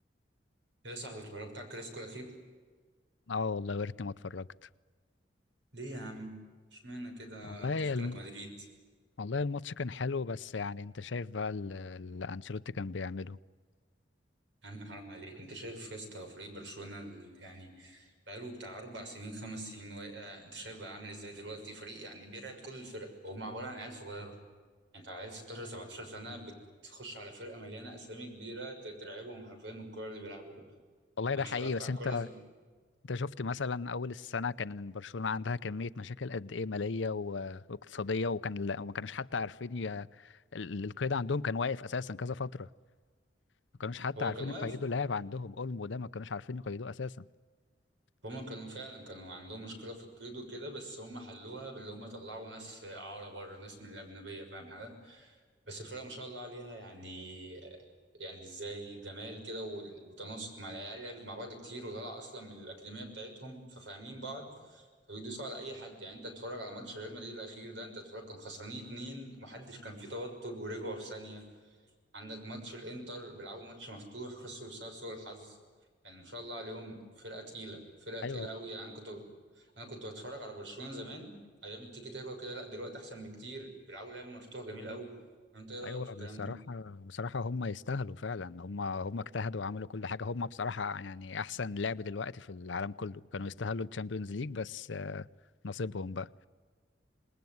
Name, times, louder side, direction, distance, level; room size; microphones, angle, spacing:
voice 1, 0.8-2.4 5.7-6.4 6.7-8.7 14.6-24.4 24.9-26.6 26.8-30.7 31.3-32.3 44.2-44.7 48.2-55.4 55.7-57.8 58.1-71.8 72.1-75.6 76.0-79.2 79.6-81.4 81.6-85.1 85.5-86.5 93.4-93.5, right 1 dB, 70° right, 6.3 m, -43 dB
voice 2, 3.3-4.7 7.5-8.2 9.2-13.4 31.2-32.3 33.0-42.7 43.8-47.2 78.2-78.5 85.8-95.3 95.6-96.5, left 4 dB, 75° left, 0.7 m, -35 dB
27.0 x 20.5 x 9.5 m
head